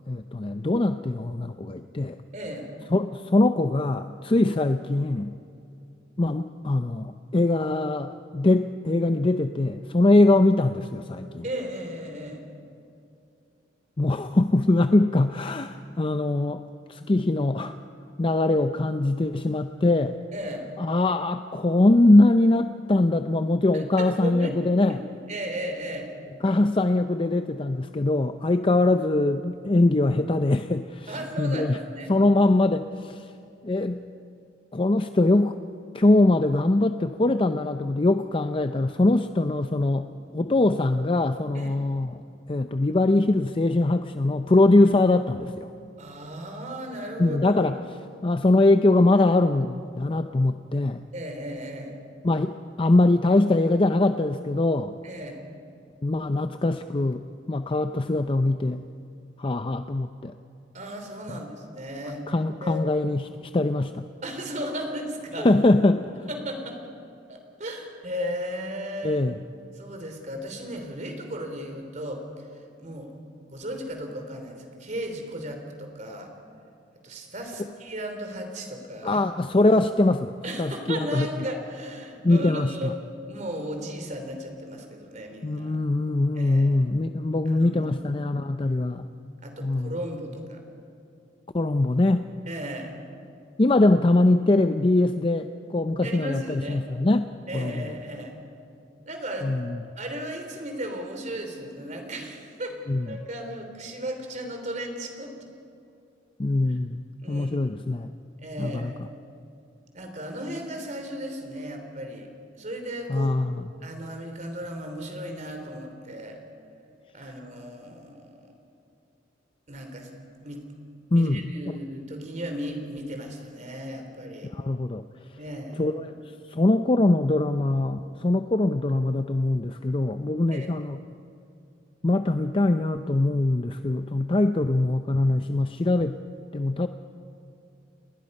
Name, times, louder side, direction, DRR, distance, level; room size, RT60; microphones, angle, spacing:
voice 1, 0.1-2.2 2.9-5.3 6.2-11.4 14.0-16.6 16.9-17.8 18.2-20.2 20.8-25.0 26.4-31.8 32.1-33.3 33.6-34.0 34.7-35.5 35.9-42.2 42.5-45.7 47.2-47.8 48.2-51.0 52.2-54.9 56.0-58.8 59.4-60.3 62.3-64.0 65.4-66.1 69.0-69.4 79.0-81.3 82.2-82.7 85.4-89.1 89.6-89.9 91.5-92.3 93.6-97.9 99.4-99.8 102.9-103.1 106.4-108.1 108.6-108.9 113.1-113.7 121.1-121.4 124.5-125.0 125.8-126.1 126.5-131.0 132.0-136.2 136.5-136.9, left 2 dB, 30° left, 9 dB, 0.5 m, -22 dB
voice 2, 2.3-2.7 11.4-12.5 20.3-20.7 23.7-24.5 25.3-26.1 31.1-32.1 41.5-41.7 46.0-47.6 51.1-52.0 55.0-55.4 60.7-62.2 62.6-62.8 64.2-65.5 66.3-66.8 67.3-69.2 69.8-72.2 72.8-73.1 73.5-76.3 77.0-79.2 80.4-83.0 83.3-85.8 86.4-86.8 87.5-87.8 89.4-90.6 92.5-92.9 96.0-96.8 97.5-98.4 99.0-99.5 100.0-105.3 107.2-107.5 108.4-109.0 109.9-112.3 112.5-113.3 113.8-116.4 117.1-118.5 119.7-120.1 120.4-120.6 121.1-124.5 125.4-125.9 130.5-130.7, equal, 40° right, 4 dB, 3.3 m, -35 dB
30.0 x 20.5 x 5.5 m, 2.6 s
head